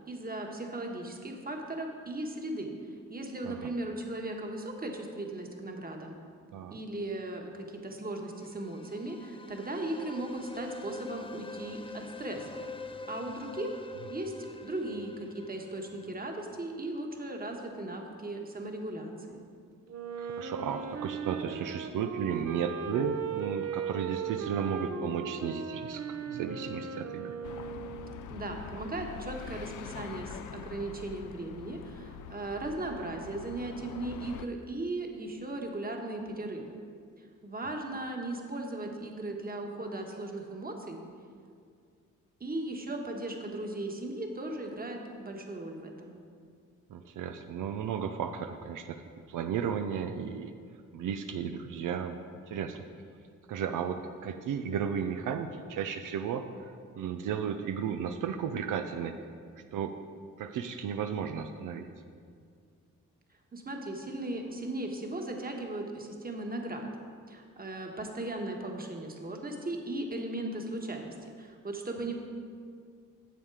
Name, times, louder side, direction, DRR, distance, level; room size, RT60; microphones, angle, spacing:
voice 1, 0.1-2.7 3.1-6.2 6.7-12.5 13.1-13.8 14.1-19.4 28.3-36.7 37.4-41.0 42.4-46.2 63.5-66.9 67.3-72.1, right 2 dB, 30° right, 2 dB, 1.4 m, -37 dB
sound 1, 8.3-17.1, left 3 dB, 15° left, 0.5 m, -46 dB
Wind instrument woodwind instrument, 19.9-28.2, right 6 dB, 55° right, 0.8 m, -37 dB
voice 2, 20.2-27.3 46.9-49.0 49.3-50.5 50.9-52.2 52.5-52.8 53.5-59.1 59.7-60.0 60.4-61.9, right 7 dB, 85° right, 6 dB, 0.5 m, -34 dB
sound 2, 27.4-34.5, left 8 dB, 80° left, 0.5 m, -44 dB
9.1 x 7.3 x 4.8 m, 2.2 s
cardioid pair, 65°, 31 cm